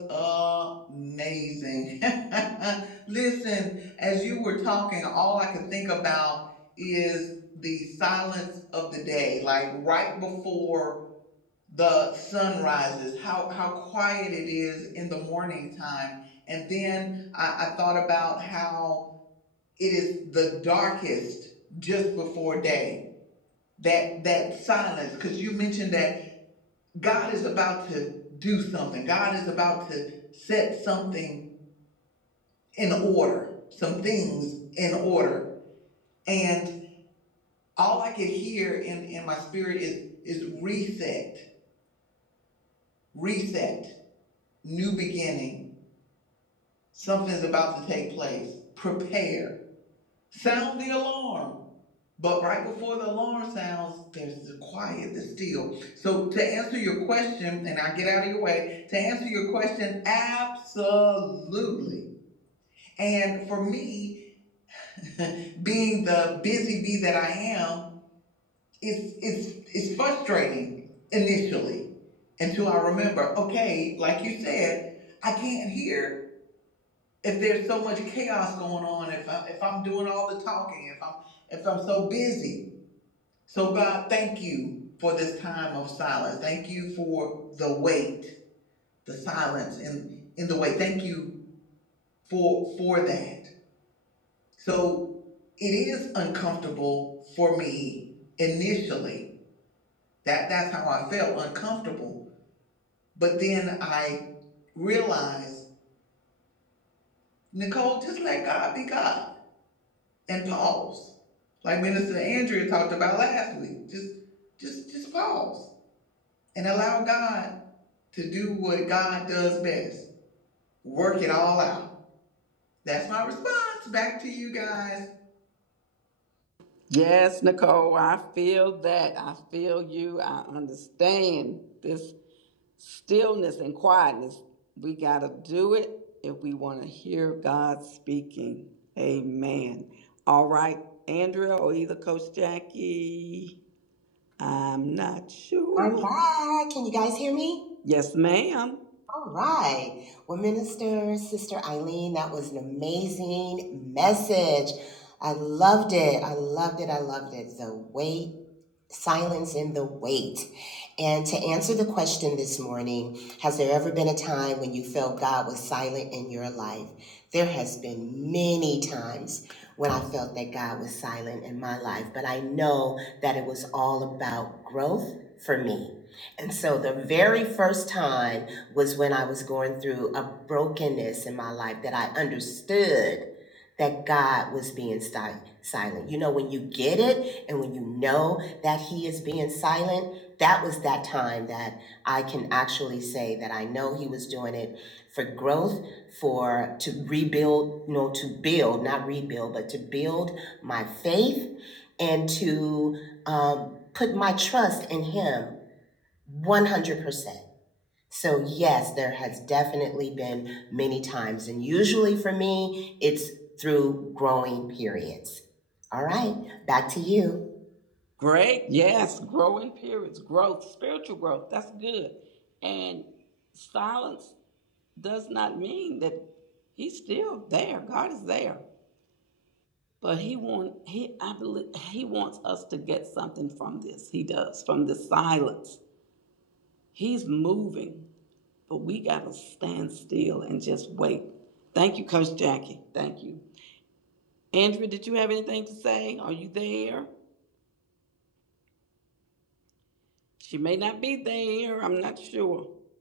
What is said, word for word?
amazing. Listen, as you were talking, all I could think about is the silence of the day, like right before the sun rises, how, how quiet it is in the morning time. And then I, I thought about how it is the darkest just before day. That, that silence, because you mentioned that God is about to do something. God is about to set something in order, some things in order. And all I could hear in, in my spirit is, is reset, reset, new beginning. Something's about to take place. Prepare. Sound the alarm. But right before the alarm sounds, there's the quiet, the still. So to answer your question, and I get out of your way, to answer your question, absolutely. And for me, being the busy bee that I am, it's, it's, it's frustrating initially until I remember, okay, like you said, I can't hear if there's so much chaos going on, if, I, if I'm doing all the talking, if I'm if I'm so busy. So God, thank you for this time of silence. Thank you for the wait, the silence in, in the wait. Thank you for, for that. So it is uncomfortable for me initially. That, that's how I felt, uncomfortable. But then I realized, Nicole, just let God be God and pause. Like Minister Andrea talked about last week. Just, just, just pause and allow God to do what God does best. Work it all out. That's my response. Back to you guys. Yes, Nicole, I feel that. I feel you. I understand this stillness and quietness. We got to do it if we want to hear God speaking. Amen. All right. Andrea or either Coach Jackie, I'm not sure. I'm back. Can you guys hear me? Yes, ma'am. All right. Well, Minister, Sister Eileen, that was an amazing message. I loved it. I loved it. I loved it. The wait, silence in the wait. And to answer the question this morning, has there ever been a time when you felt God was silent in your life? There has been many times when I felt that God was silent in my life, but I know that it was all about growth for me. And so the very first time was when I was going through a brokenness in my life that I understood that God was being silent. You know, when you get it and when you know that he is being silent, that was that time that I can actually say that I know he was doing it for growth, for to rebuild, you know, to build, not rebuild, but to build my faith and to um, put my trust in him one hundred percent. So yes, there has definitely been many times. And usually for me, it's through growing periods. All right, back to you. Great. Yes, growing periods, growth, spiritual growth. That's good. And silence does not mean that he's still there. God is there. But he want he I believe he wants us to get something from this. He does, from the silence. He's moving, but we got to stand still and just wait. Thank you, Coach Jackie. Thank you. Andrea, did you have anything to say? Are you there? She may not be there. I'm not sure.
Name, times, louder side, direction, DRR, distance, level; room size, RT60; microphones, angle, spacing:
voice 1, 0.0-6.4 6.8-8.5 8.7-11.0 11.7-16.1 16.5-19.0 19.8-21.3 21.7-23.0 23.8-26.3 26.9-30.1 30.3-31.4 32.7-33.5 33.8-35.4 36.2-36.7 37.8-41.2 43.1-43.9 44.6-45.6 46.9-49.5 50.3-51.5 52.2-62.0 62.8-64.2 64.7-67.8 68.8-70.7 71.1-71.8 72.4-74.8 75.2-76.1 77.2-81.1 81.5-82.6 83.5-84.7 85.0-88.3 89.1-90.0 90.4-91.3 92.3-93.3 94.6-95.0 95.6-98.0 98.4-99.2 100.2-102.1 103.2-104.2 104.8-105.6 107.5-109.2 110.3-111.1 111.6-114.1 114.6-115.6 116.5-117.5 118.1-120.0 120.8-121.8 122.8-125.1, left 2 dB, 65° left, -6 dB, 4.0 m, -27 dB
voice 2, 126.9-131.6 131.8-132.0 132.8-134.3 134.8-135.9 136.2-137.8 138.1-138.6 139.0-139.8 140.3-140.8 141.1-143.5 144.4-146.1 147.8-148.8 218.2-222.1 222.6-223.0 223.7-224.2 225.0-226.1 226.8-228.6 230.0-235.6 237.0-238.0 238.7-241.2 241.7-243.7 244.5-247.1 250.4-252.7, right 6 dB, 75° right, 13 dB, 0.5 m, -26 dB
voice 3, 145.8-147.6 149.1-158.3 158.9-175.1 175.4-183.3 183.5-190.1 190.4-205.5 206.3-207.4 208.1-213.3 213.6-215.4 215.9-217.4 230.2-230.3, equal, ahead, 2 dB, 1.2 m, -27 dB
10.0 x 6.3 x 4.5 m, 0.76 s
head